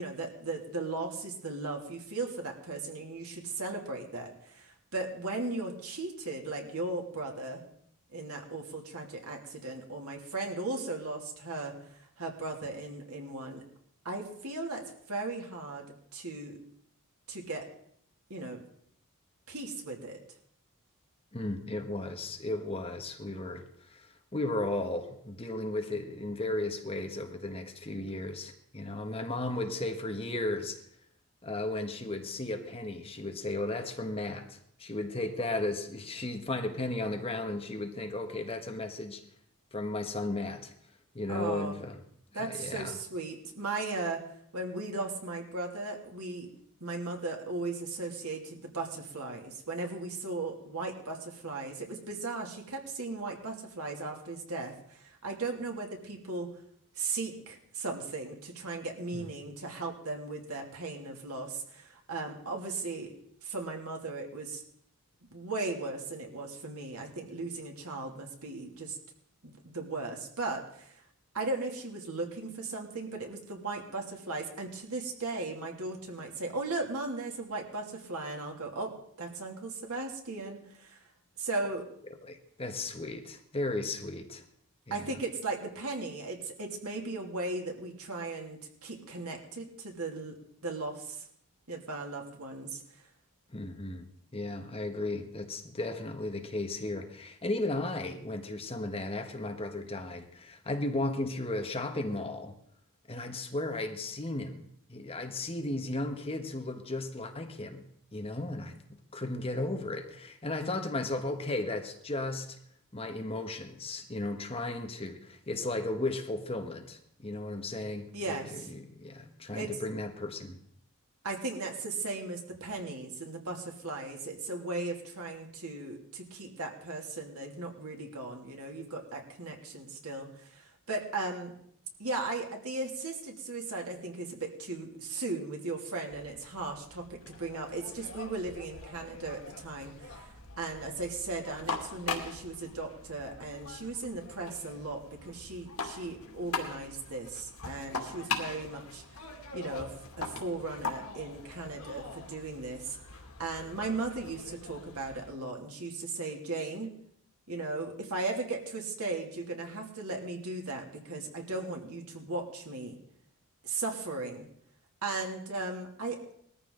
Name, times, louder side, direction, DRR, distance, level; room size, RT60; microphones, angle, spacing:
voice 1, 0.0-7.6 8.1-13.6 14.0-15.8 16.1-16.6 17.3-17.7 18.3-18.6 19.5-20.2 41.3-41.8 42.3-44.2 44.5-46.5 46.8-56.5 56.9-63.1 63.4-64.6 65.3-69.0 69.4-70.9 71.3-81.0 81.4-81.9 84.9-91.2 91.7-92.8 118.1-118.7 119.5-119.7 121.2-131.5 132.0-153.0 153.4-156.9 157.5-163.0 163.6-164.5 165.0-166.2, right 3 dB, 80° right, 1 dB, 2.7 m, -37 dB
voice 2, 21.3-30.8 31.4-39.2 39.7-40.7 41.1-42.0 42.3-43.0 59.1-59.3 82.2-84.4 84.9-85.1 93.5-94.1 94.3-102.5 103.1-108.8 109.1-112.6 112.9-120.6, left 2 dB, 25° left, 5 dB, 1.3 m, -35 dB
sound 1, 136.1-155.3, left 4 dB, 85° left, 2.4 m, -42 dB
20.5 x 14.0 x 3.9 m, 0.69 s
head